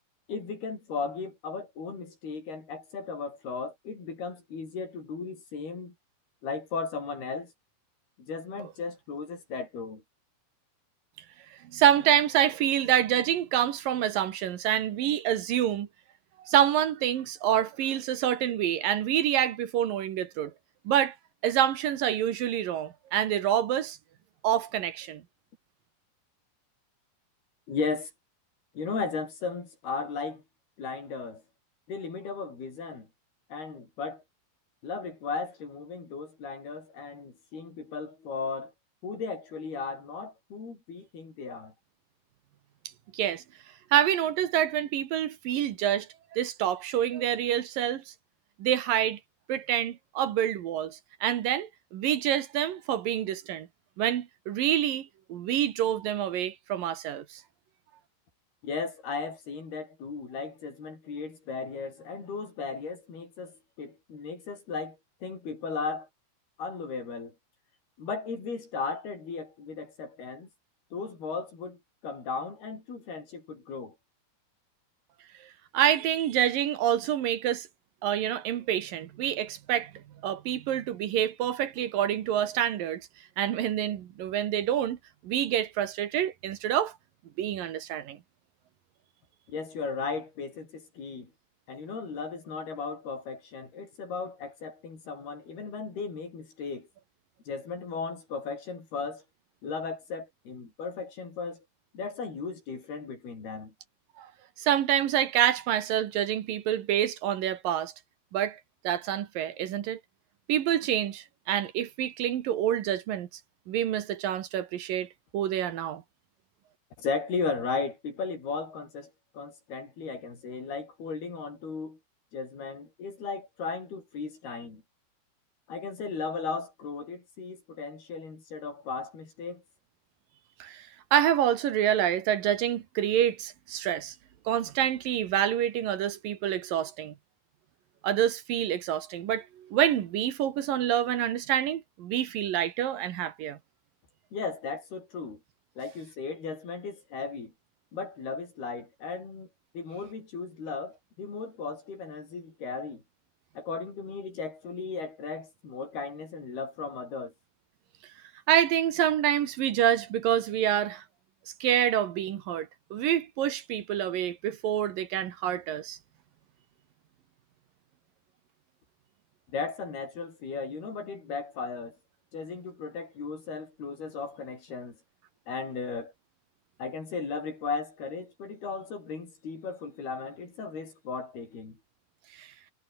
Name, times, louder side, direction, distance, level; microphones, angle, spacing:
voice 1, 0.3-5.9 6.4-7.5 8.2-10.0 27.7-28.1 28.8-30.4 30.8-31.4 31.9-33.1 33.5-34.2 34.8-38.7 39.0-41.7 58.6-66.1 66.6-67.4 68.0-70.5 70.9-74.0 89.5-91.3 91.7-96.9 97.5-99.2 99.6-101.6 101.9-103.7 117.0-122.0 122.3-124.8 125.7-129.6 144.3-145.4 145.8-147.5 147.9-149.5 149.8-153.0 153.6-157.3 169.5-172.0 172.3-175.0 175.5-176.1 176.8-181.8, left 4 dB, 80° left, 8.8 m, -36 dB
voice 2, 11.7-15.9 16.5-20.5 20.9-21.1 21.4-24.0 24.4-25.2 43.1-43.4 43.9-48.0 48.6-49.2 49.5-53.7 54.0-57.2 75.7-77.7 78.0-79.9 80.2-83.0 83.4-85.0 85.2-86.9 87.4-88.2 104.2-104.3 104.6-107.9 108.3-108.6 108.8-110.0 110.5-113.3 113.7-115.1 115.3-116.0 130.6-134.1 134.5-137.1 138.0-143.6 158.5-161.0 161.6-166.0 182.4-182.5, right 11 dB, 70° right, 3.0 m, -27 dB
omnidirectional pair, 4.4 m